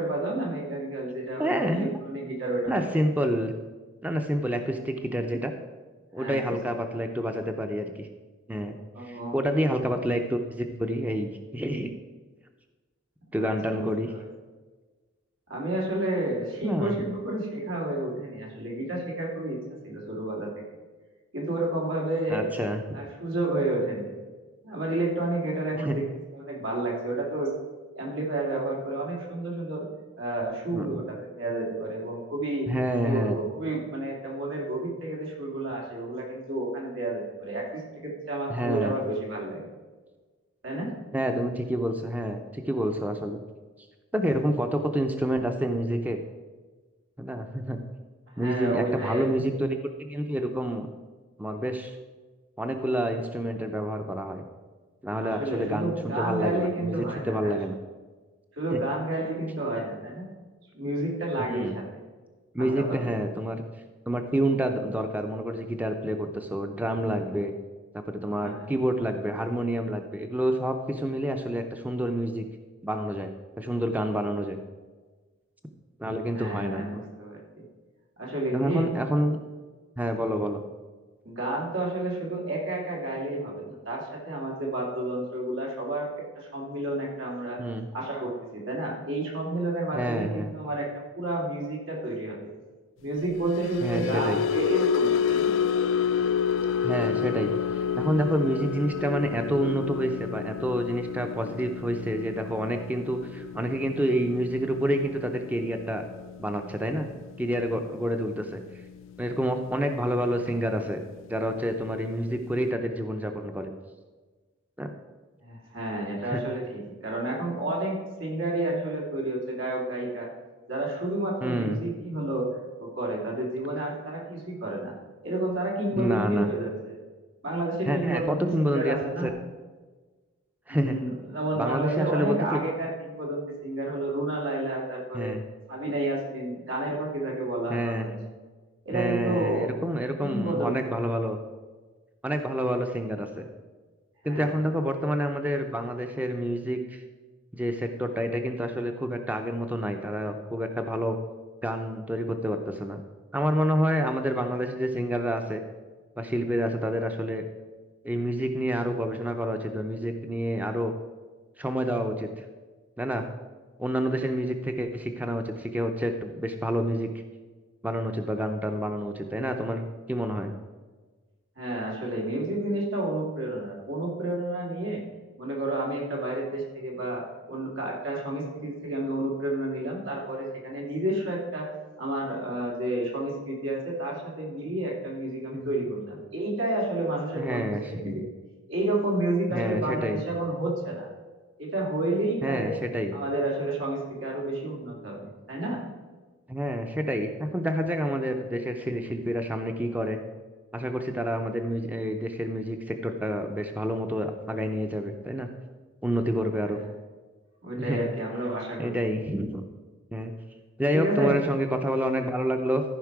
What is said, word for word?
বাজাও না মেকানিক্যাল যেটা হ্যাঁ ইলেকট্রনিক গিটার ওটা না সিম্পল না না সিম্পল অ্যাকুস্টিক গিটার যেটা ওটাই হ্যাঁ হালকা বুঝতে পাতলা একটু বাজাতে পারি আর কি। হ্যাঁ ওটা ও দিয়ে হালকা পাতলা একটু মিউজিক করি এই একটু গান আচ্ছা টান করি। বুঝতে পারছি। আমি আসলে না শিখবো শিখবো করে শেখা হয়ে ওঠেনি, আসলে গিটার শেখার খুবই ইচ্ছা ছিল ছোটবেলা থেকে, কিন্তু ওরকম ভাবে আচ্ছা আর সুযোগ হয়ে ওঠেনি। আবার ইলেকট্রনিক গিটার এখন দেখতেছি অনেক ভাল লাগছে, ওটা তো অ্যাম্পলিফায়ার ব্যবহার করে অনেক সুন্দর সুন্দর আহ সুর ওটাতে দেওয়া যেতে পারে, এবং খুবই হ্যাঁ কি হ্যাঁ বলবো খুবই মানে একটা মনের গভীর থেকে যে সুরগুলো আসে ওগুলা কিন্তু ওখানে দেওয়া যেতে পারে, অ্যাকুস্টিকের চেয়ে আমার কিন্তু ওইটা হ্যাঁ আবার বেশি ভালো লাগে, তাই না? হ্যাঁ তুমি ঠিকই বলছো, হ্যাঁ ঠিকই বলছো আসলে। দেখো এরকম কত কত ইনস্ট্রুমেন্ট আছে মিউজিকে, তাই না? হ্যাঁ মিউজিক একটা ওইটাই ভালো আর কি। মিউজিক তৈরি করতে কিন্তু এরকম আমার বেশ অনেকগুলা ইনস্ট্রুমেন্টের ব্যবহার করা হয়, না হলে আসলে আসলে গান শুধু শুনতে গান ভালো লাগে না, গাইলেই কিন্তু মিউজিক হয় শুনতে না, ভালো হ্যাঁ লাগে না। শুধু গান গাইলেই কিন্তু হয় না, তাই না? মিউজিকটা লাগেই হুম সাথে, হালকা মিউজিকটা পাতলা। হ্যাঁ তোমার তোমার টিউনটা দরকার, মনে করো যে গিটার প্লে করতেছো ড্রাম লাগবে, তারপরে তোমার হ্যাঁ কিবোর্ড লাগবে, হারমোনিয়াম লাগবে, এগুলো সব কিছু মিলে আসলে একটা সুন্দর মিউজিক বানানো যায়, একটা সুন্দর গান বানানো যায়, নাহলে কিন্তু হ্যাঁ হয় না। হ্যাঁ বুঝতে পারছি। আসলে তো কি এখন এখন হ্যাঁ বলো বলো। গান তো আসলে শুধু একা একা গাইলেই হবে না, তার সাথে আমার যে বাদ্যযন্ত্র গুলা সবার একটা সম্মিলন একটা আমরা হুম আশা করতেছি, তাই না? এই সম্মিলনের হ্যাঁ মাধ্যমে হ্যাঁ কিন্তু আমার একটা পুরা মিউজিকটা তৈরি হবে। মিউজিক বলতে শুধু যে হ্যাঁ গান সেটাই, এ- এরকম না, তাই না? হ্যাঁ সেটাই। এখন দেখো মিউজিক জিনিসটা মানে এত উন্নত হয়েছে বা এত জিনিসটা পজিটিভ হয়েছে যে দেখো অনেক কিন্তু অনেকে কিন্তু এই মিউজিকের উপরেই কিন্তু তাদের কেরিয়ারটা বানাচ্ছে, তাই না? কেরিয়ার গড়ে তুলতেছে। এরকম অনেক ভালো ভালো সিঙ্গার আছে যারা হচ্ছে তোমার এই মিউজিক করেই তাদের জীবন যাপন করে, না? হ্যাঁ এটা আসলে ঠিক, কারণ এখন অনেক সিঙ্গারই আসলে তৈরি হচ্ছে, গায়ক গায়িকা যারা শুধুমাত্র হুম মিউজিকই হলো করে তাদের জীবনে, আর তারা কিছুই করে না, এরকম তারা না কিংবদন্তি না হয়ে যাচ্ছে। বাংলাদেশের হ্যাঁ হ্যাঁ কত কিংবদন্তি সিঙ্গার কিংবদন্তি আছে না, আছে। উম যেমন বাংলাদেশে বাংলাদেশের আসলে অনেক বলতে কি আগেকার কিংবদন্তি সিঙ্গার হলো রুনা লায়লা, তারপরে হ্যাঁ সাবিনা ইয়াসমিন, গানের পাখি যাকে বলা হয় হ্যাঁ বাংলাদেশে, এরা হ্যাঁ কিন্তু হ্যাঁ এরকম এরকম অনেক কিংবদন্তি। ভালো ভালো অনেক ভালো ভালো সিঙ্গার আছে। কিন্তু হ্যাঁ এখন দেখো বর্তমানে আমাদের বাংলাদেশের মিউজিক যে সেক্টরটা এটা কিন্তু আসলে খুব একটা আগের মতো নাই, তারা খুব একটা ভালো গান তৈরি করতে পারতেছে না। আমার মনে হয় আমাদের বাংলাদেশের যে সিঙ্গাররা আছে বা শিল্পীরা আছে তাদের আসলে এই মিউজিক নিয়ে আরো গবেষণা করা উচিত বা মিউজিক নিয়ে আরো সময় দেওয়া উচিত, তাই না? অন্যান্য দেশের মিউজিক থেকে শিক্ষা নেওয়া উচিত, শিখে হচ্ছে একটু বেশ ভালো মিউজিক বানানো উচিত বা গান টান বানানো উচিত, তাই না? তোমার কি মনে হয়? হ্যাঁ আসলে মিউজিক জিনিসটা অনুপ্রেরণা অনুপ্রেরণা নিয়ে, মনে করো আমি একটা বাইরের দেশ থেকে বা অন্য কা- একটা সংস্কৃতি থেকে আমি অনুপ্রেরণা নিলাম, তারপরে সেখানে নিজস্ব একটা আমার আহ, যে সংস্কৃতি আছে তার সাথে মিলিয়ে একটা মিউজিক আমি তৈরি করলাম, এইটাই আসলে মানুষের হ্যাঁ সে- কণ্ঠশিল্পী। এইরকম মিউজিক হ্যাঁ আসলে সেটাই, বাংলাদেশে এখন হচ্ছে না, এটা হইলেই হ্যাঁ পরে সেটাই, আমাদের আসলে সংস্কৃতি আরো বেশি উন্নত হবে, তাই না? হ্যাঁ সেটাই। এখন দেখা যাক আমাদের দেশের শিল- শিল্পীরা সামনে কি করে। আশা করছি তারা আমাদের মিউজি- এই দেশের মিউজিক সেক্টরটা বেশ ভালো মতো আগায় নিয়ে যাবে, তাই না? উন্নতি করবে আরো। হ্যাঁ ওইটাই আর কি আমরাও আশা করছি। এটাই। হ্যাঁ যাই ঠিক হোক, আছে। তোমার সঙ্গে কথা বলে অনেক ভালো লাগলো।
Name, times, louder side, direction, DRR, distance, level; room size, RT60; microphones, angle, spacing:
voice 1, 0.0-2.9 6.2-6.6 8.9-9.4 13.4-14.2 15.5-20.5 21.3-22.5 22.9-24.1 24.6-27.5 28.0-29.9 30.2-32.7 33.0-39.6 40.6-40.9 48.3-49.3 55.2-57.6 58.6-60.3 60.7-61.8 62.6-63.1 68.4-68.6 76.3-77.6 78.2-78.9 81.2-86.1 86.4-87.6 87.9-90.9 91.2-92.5 93.0-95.5 115.4-120.3 120.7-122.5 122.8-124.9 125.2-127.0 127.4-128.4 128.7-129.3 130.7-135.3 135.7-138.1 138.8-139.7 140.2-140.9 144.2-144.5 171.6-175.0 175.4-181.7 182.0-188.2 188.7-191.1 191.6-192.8 193.1-195.8 207.6-208.9 210.9-211.4, right 1 dB, 90° right, -2 dB, 2.7 m, -30 dB
voice 2, 1.4-1.9 2.7-3.5 4.0-5.5 6.1-8.1 8.5-8.8 9.0-11.9 13.3-14.1 16.6-17.0 22.3-23.0 25.8-26.0 30.7-31.0 32.7-33.4 38.5-39.0 41.1-43.4 44.1-46.2 47.2-47.8 48.4-50.9 51.4-52.0 52.6-54.5 55.0-57.8 58.7-58.8 61.4-61.8 62.5-63.6 64.1-67.5 67.9-72.4 72.8-73.3 73.6-74.6 76.0-76.8 78.5-79.4 80.0-80.6 87.6-87.9 89.9-90.5 93.8-94.4 96.8-97.5 97.9-106.0 106.4-107.1 107.4-108.6 109.2-111.0 111.3-113.7 114.8-114.9 116.2-116.4 121.4-121.8 125.9-126.5 127.9-129.3 130.7-131.0 131.5-132.6 135.1-135.4 137.7-138.2 138.9-141.4 142.2-143.5 144.2-147.0 147.5-151.2 151.6-153.0 153.3-155.6 156.2-157.4 158.0-160.9 161.6-162.4 163.0-163.2 163.8-167.1 167.8-170.5 185.5-185.7 187.4-187.8 189.5-190.2 192.4-193.1 196.5-200.2 200.7-205.5 206.0-206.8 207.8-208.0 208.8-209.6 210.1-210.3 210.8-212.8, equal, 10° right, 5 dB, 0.5 m, -28 dB
sound 1, 93.4-109.8 110.1-110.4 110.7-111.0, left 7 dB, 80° left, 0.4 m, -30 dB
14.0 x 5.2 x 4.7 m, 1.3 s
head